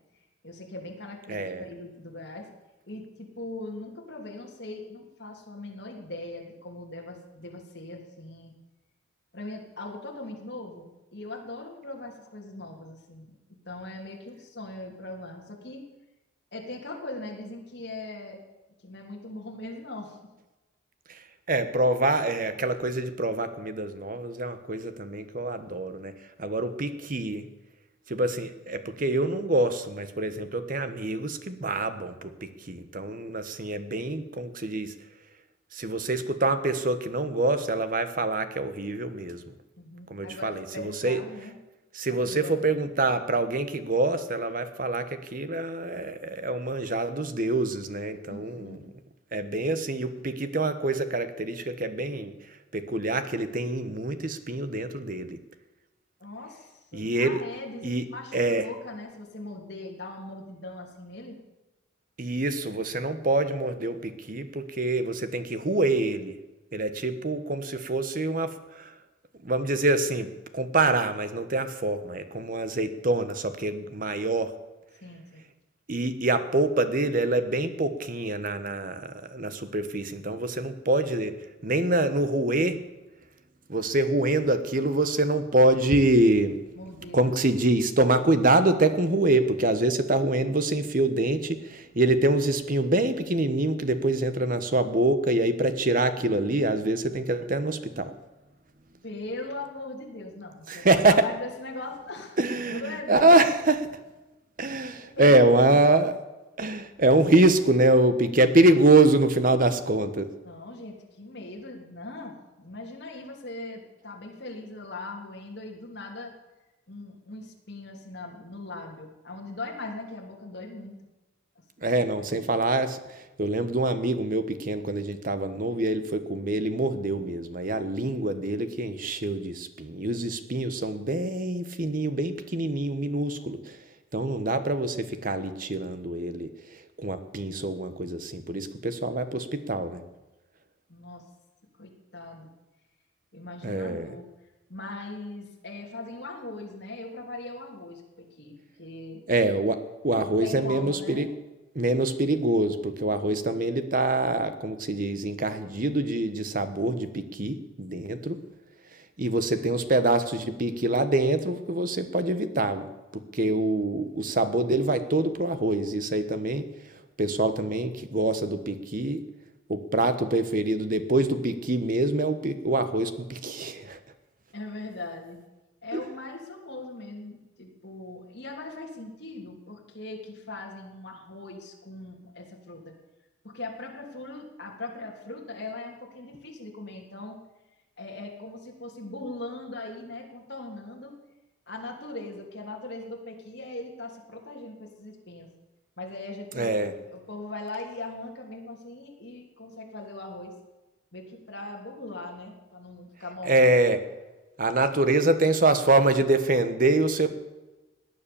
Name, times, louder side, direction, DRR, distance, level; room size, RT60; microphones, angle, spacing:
voice 1, 0.4-2.5 2.9-8.5 9.3-13.4 13.6-15.8 16.5-18.4 18.8-20.2 39.8-41.5 42.1-42.6 48.3-48.9 56.2-61.4 75.0-75.4 86.7-87.2 99.0-102.4 102.7-103.4 105.0-105.9 110.4-116.3 116.9-121.0 121.8-122.4 140.9-141.2 141.8-142.5 143.3-144.2 144.7-149.3 150.2-151.3 174.5-175.4 175.8-182.9 183.4-187.4 188.0-191.1 191.7-195.5 196.0-200.5 201.1-203.7, left 2 dB, 55° left, 0 dB, 3.1 m, -40 dB
voice 2, 1.3-1.6 21.5-26.1 26.4-27.5 28.1-34.9 35.7-39.4 40.1-41.2 41.9-48.8 49.3-52.3 52.7-55.4 56.9-57.4 57.8-58.0 58.3-58.7 62.2-66.4 66.7-68.9 69.4-74.5 75.9-81.4 81.6-82.8 83.7-86.6 87.1-98.1 100.7-101.2 102.4-103.8 104.6-106.1 106.6-110.3 121.8-133.8 134.1-136.5 137.0-140.0 143.6-144.1 149.3-151.3 151.7-158.4 159.2-162.9 163.3-166.7 167.2-169.2 169.7-174.0 175.9-176.0 196.6-196.9 203.5-204.0 204.6-207.3, right 2 dB, 45° right, 11 dB, 1.2 m, -25 dB
18.0 x 9.8 x 7.0 m, 1.1 s
head